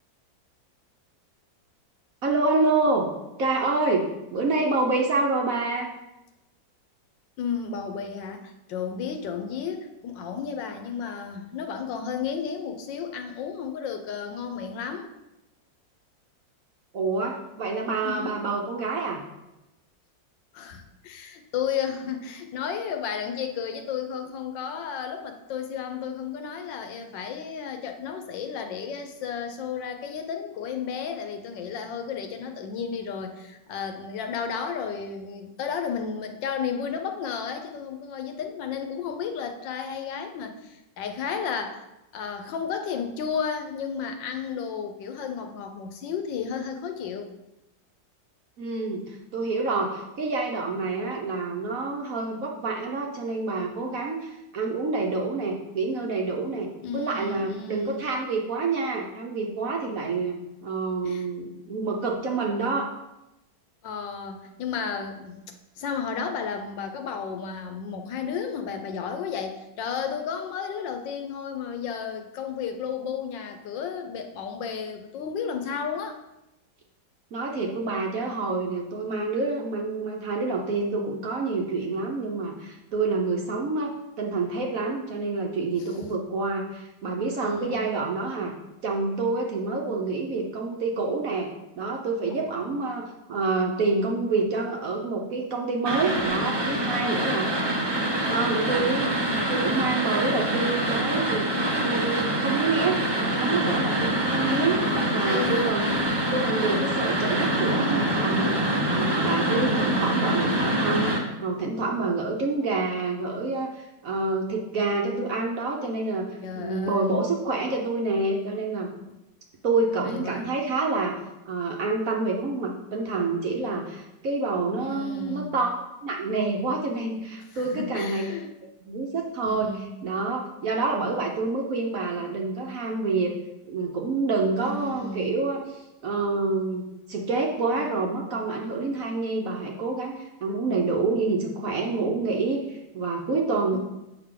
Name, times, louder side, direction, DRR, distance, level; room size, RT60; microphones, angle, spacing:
voice 1, 2.2-3.1 3.4-5.9 16.9-19.2 48.6-62.9 77.3-88.5 88.8-91.5 91.8-97.7 98.3-99.1 99.5-101.5 101.8-104.8 105.1-106.0 106.3-118.9 119.6-121.2 121.5-125.7 126.0-128.3 128.8-133.4 133.7-143.8, right 3 dB, 60° right, 0 dB, 1.0 m, -27 dB
voice 2, 7.4-15.1 18.0-18.5 20.5-41.8 42.1-47.3 56.8-58.0 61.0-61.3 63.8-65.4 65.8-76.2 87.4-87.9 92.4-92.8 98.9-99.5 104.7-105.7 109.4-110.1 114.8-114.9 116.4-117.2 120.0-120.5 124.8-125.6 127.5-128.5 129.4-129.9 134.6-135.3 137.8-137.9 143.7-143.8, left 6 dB, 75° left, 6 dB, 1.4 m, -33 dB
TV Static, 95.8-111.2, right 1 dB, 40° right, 0.3 m, -25 dB
8.0 x 5.8 x 3.7 m, 0.94 s
omnidirectional pair, 2.1 m